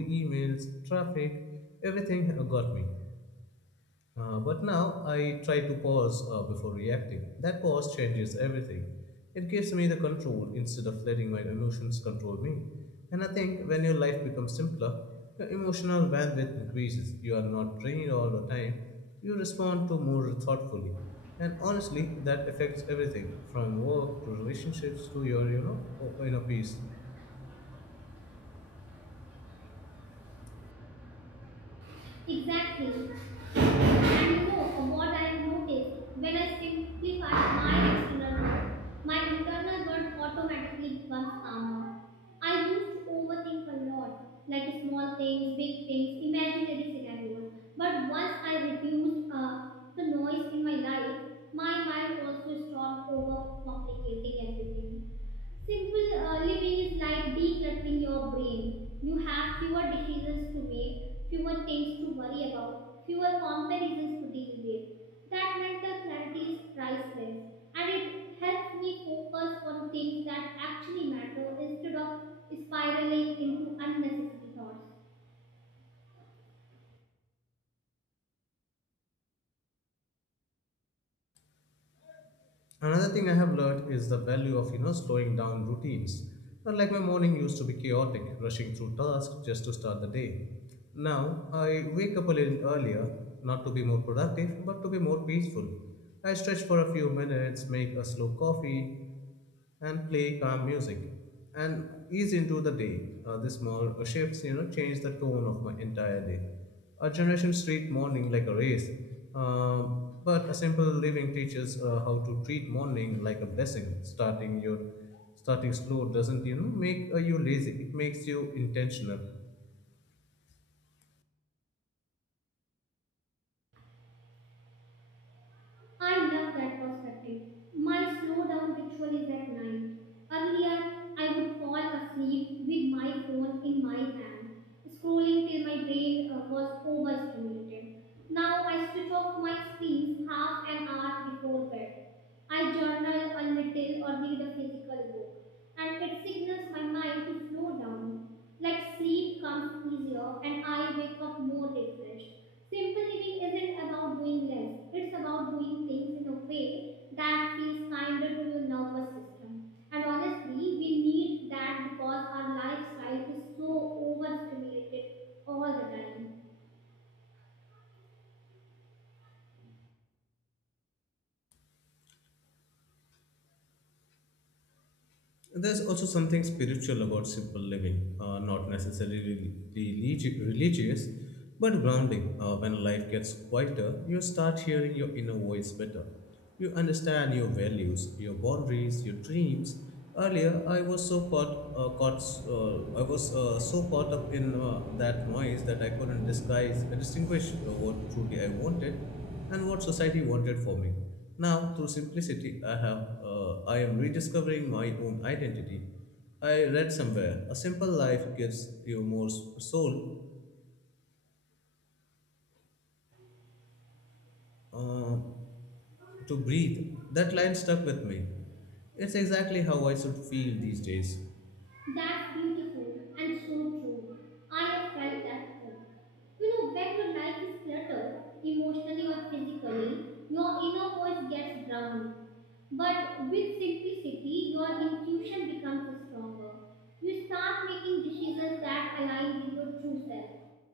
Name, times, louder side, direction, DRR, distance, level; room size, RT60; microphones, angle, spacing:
voice 1, 0.0-1.4 1.8-2.9 4.2-8.8 9.3-12.6 13.1-14.9 15.4-18.8 19.2-20.9 21.4-26.7 82.0-82.2 82.8-86.2 86.6-90.4 90.9-93.1 93.4-95.7 96.2-98.9 99.8-101.0 101.5-101.8 102.1-106.4 107.0-108.9 109.3-110.0 110.2-114.8 115.5-119.3 175.5-181.1 181.6-186.0 186.6-189.7 190.1-199.0 199.5-201.0 201.4-205.8 206.4-210.0 214.7-215.3 216.3-216.8 217.1-218.3 219.0-221.2, left 3 dB, 60° left, 10 dB, 0.5 m, -30 dB
sound 1, 20.9-40.8, equal, 5° right, 1.0 m, -47 dB
voice 2, 31.8-42.0 42.2-44.2 44.5-47.5 47.8-49.7 49.9-51.3 51.5-55.0 55.7-58.8 59.0-61.0 61.3-62.8 63.1-64.8 65.3-67.4 67.7-72.2 72.5-74.8 125.8-127.5 127.7-129.9 130.3-134.5 134.8-137.9 138.3-141.9 142.5-145.3 145.8-148.2 148.6-152.3 152.7-156.8 157.1-159.6 159.9-165.1 165.5-166.3 213.2-213.3 216.0-216.3 220.4-220.9 221.7-224.2 224.5-226.0 226.4-232.1 232.7-236.6 237.0-240.3, right 2 dB, 60° right, 3 dB, 0.6 m, -33 dB
sound 2, 53.1-62.2, equal, 85° left, 1.4 m, -40 dB
sound 3, 185.7-185.8 186.1-188.2 188.7-200.1, equal, 30° right, 1.3 m, -42 dB
8.2 x 4.9 x 3.9 m, 1.3 s
head